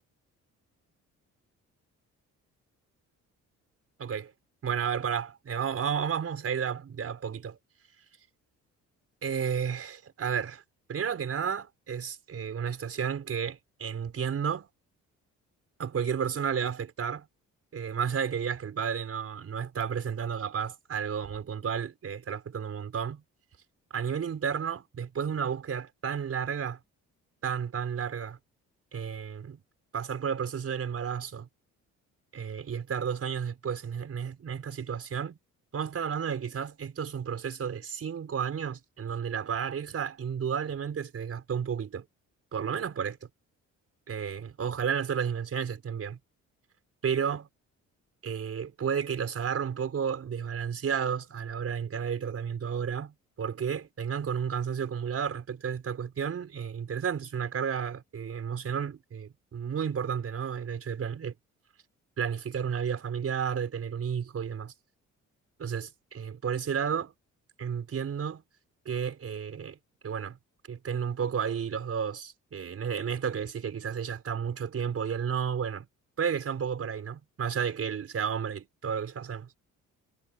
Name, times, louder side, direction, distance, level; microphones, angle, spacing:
voice 1, 4.0-4.3 4.6-7.6 9.2-10.6 10.9-14.7 15.8-17.3 17.7-23.2 23.9-26.8 27.4-28.4 28.9-29.6 29.9-31.5 32.3-35.4 35.7-42.1 42.5-43.2 44.1-46.2 47.0-47.5 48.2-61.4 62.2-64.7 65.6-67.1 67.6-68.4 68.8-69.8 70.0-70.4 70.7-75.9 76.2-79.5, right 7 dB, 50° right, 5.0 m, -32 dB
cardioid pair, 90°, 30 cm